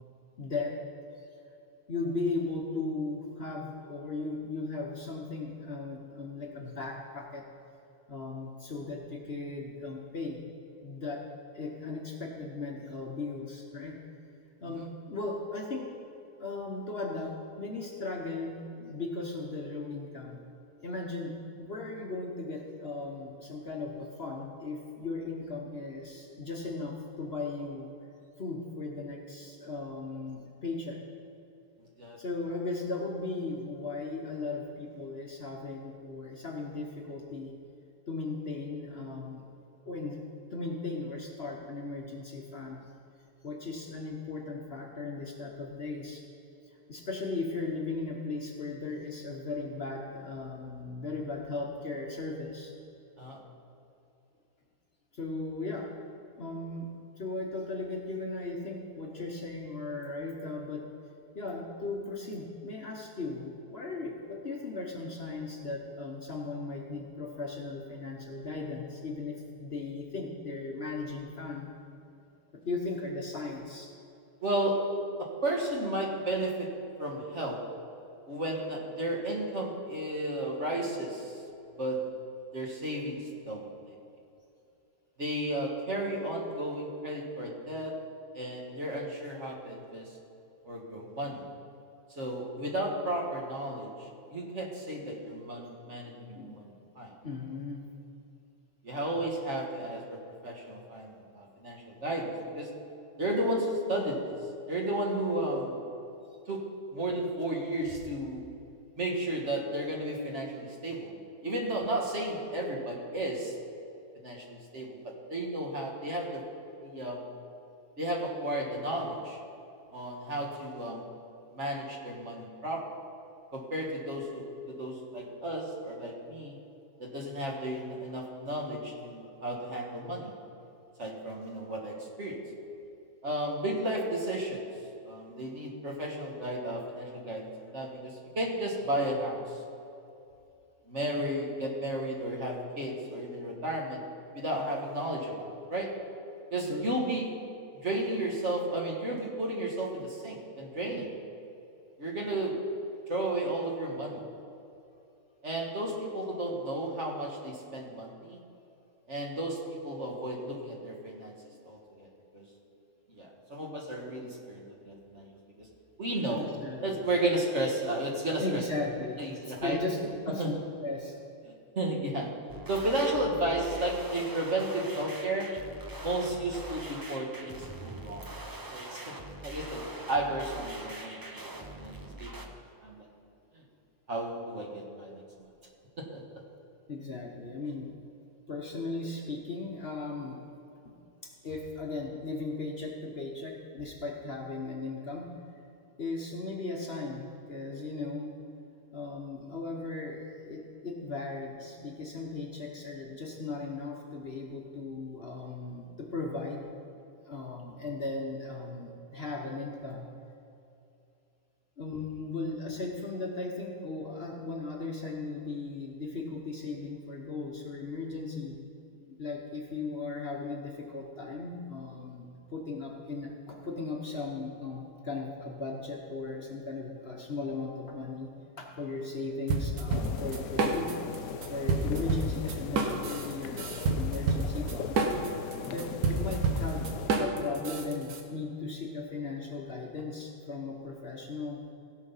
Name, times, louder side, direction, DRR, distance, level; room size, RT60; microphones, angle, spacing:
voice 1, 0.4-0.8 1.9-7.4 8.1-10.4 10.8-11.2 11.5-14.0 14.6-15.9 16.4-20.4 20.8-27.9 28.4-31.0 32.2-37.5 38.1-39.4 39.8-40.2 40.5-42.8 43.4-46.2 46.9-52.7 55.1-55.9 56.3-56.9 57.2-60.8 61.3-71.7 72.5-73.9 96.3-96.6 97.2-97.9 146.7-146.9 166.3-167.0 168.4-169.2 169.5-170.0 170.2-171.2 186.9-187.9 188.5-190.4 190.8-190.9 191.2-195.3 196.0-198.4 198.9-206.7 207.3-210.1 211.8-218.6 219.0-222.3 222.5-228.3 228.6-230.9 231.5-235.0 235.7-241.6, left 3 dB, 45° left, 0 dB, 1.1 m, -37 dB
voice 2, 74.4-74.9 75.2-76.7 77.0-77.6 78.3-81.4 81.8-82.0 82.5-84.0 85.2-87.9 88.3-90.1 90.6-91.5 92.1-97.1 98.8-102.7 103.2-104.3 104.7-105.8 106.5-108.4 109.0-113.6 114.2-116.4 116.8-117.2 118.0-119.4 119.9-121.0 121.5-122.9 123.5-126.6 127.0-130.3 131.0-132.4 133.2-134.7 135.0-139.6 140.9-144.0 144.3-145.9 146.5-147.3 147.7-151.2 152.0-152.6 153.1-154.2 155.4-158.4 159.1-161.3 161.6-162.1 162.3-162.5 163.1-165.3 165.6-165.7 166.0-166.4 166.8-168.6 169.2-169.8 170.4-170.5 171.5-172.3 172.7-175.5 176.0-178.3 178.7-179.2 179.4-181.1 181.6-181.9 182.2-182.5 182.8-183.1 184.1-185.5 186.0-186.2 235.6-235.8, right 1 dB, 50° right, -1 dB, 1.7 m, -33 dB
sound 1, 172.5-182.5, right 1 dB, 30° right, 0.3 m, -43 dB
sound 2, 229.5-231.2 231.4-238.2, right 3 dB, 75° right, 1.5 m, -29 dB
sound 3, 229.9-237.1, left 7 dB, 70° left, 1.0 m, -40 dB
16.5 x 5.7 x 5.5 m, 2.7 s
omnidirectional pair, 1.6 m